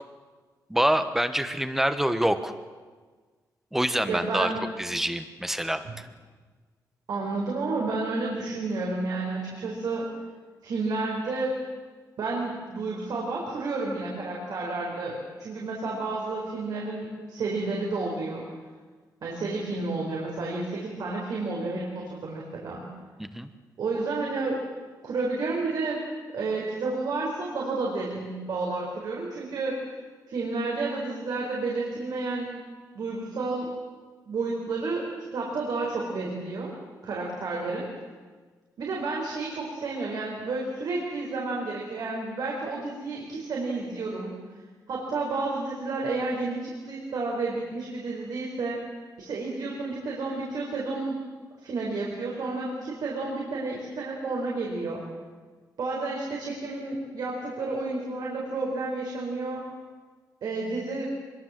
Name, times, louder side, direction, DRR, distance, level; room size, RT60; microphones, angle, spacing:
voice 1, 0.7-2.5 3.7-4.5 4.8-6.1 23.2-23.5, right 1 dB, 5° right, 9 dB, 1.4 m, -26 dB
voice 2, 4.1-4.6 5.8-6.0 7.1-10.1 10.6-11.6 12.2-18.4 19.2-22.8 23.8-24.6 25.0-26.1 26.3-29.9 30.3-32.5 32.9-33.7 34.3-36.7 37.0-37.9 38.8-44.3 44.9-48.8 49.2-51.2 51.6-55.0 55.8-59.6 60.4-61.1, right 3 dB, 70° right, -2 dB, 4.6 m, -31 dB
24.0 x 22.0 x 7.6 m, 1.4 s
cardioid pair, 125°, 7 cm